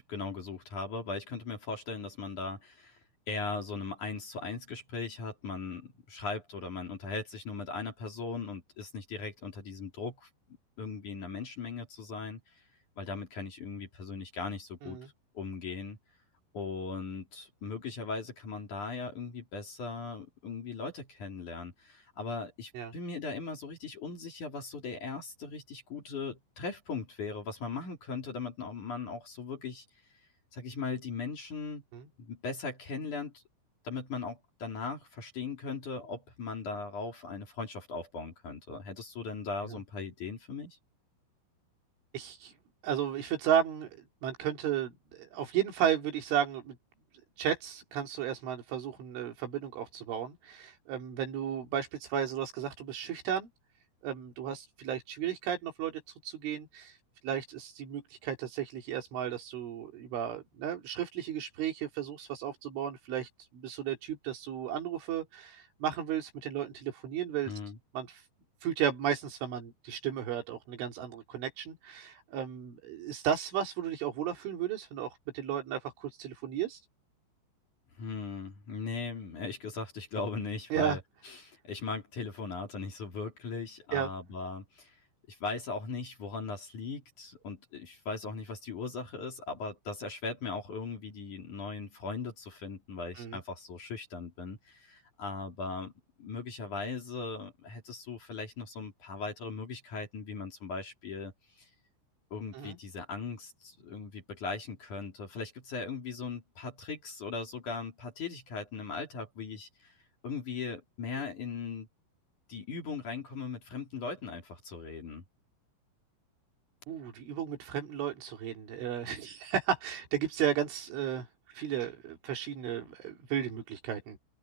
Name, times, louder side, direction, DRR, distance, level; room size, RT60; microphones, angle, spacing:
voice 1, 0.0-3.0 3.3-10.3 10.8-12.6 13.0-16.0 16.5-29.8 30.5-31.8 32.2-33.4 33.8-40.8 67.5-67.8 78.0-85.0 85.3-95.9 96.2-101.7 102.3-109.9 110.2-111.9 112.5-115.2, left 4 dB, 40° left, 4.1 m, -39 dB
voice 2, 42.1-42.5 42.8-43.9 44.2-46.8 47.4-53.5 54.0-56.9 57.2-67.5 67.9-68.1 68.6-76.8 80.7-81.0 83.9-84.1 93.2-93.4 102.5-102.8 116.9-121.3 121.6-124.2, right 9 dB, 70° right, 5.6 m, -34 dB
open air
omnidirectional pair, 5.9 m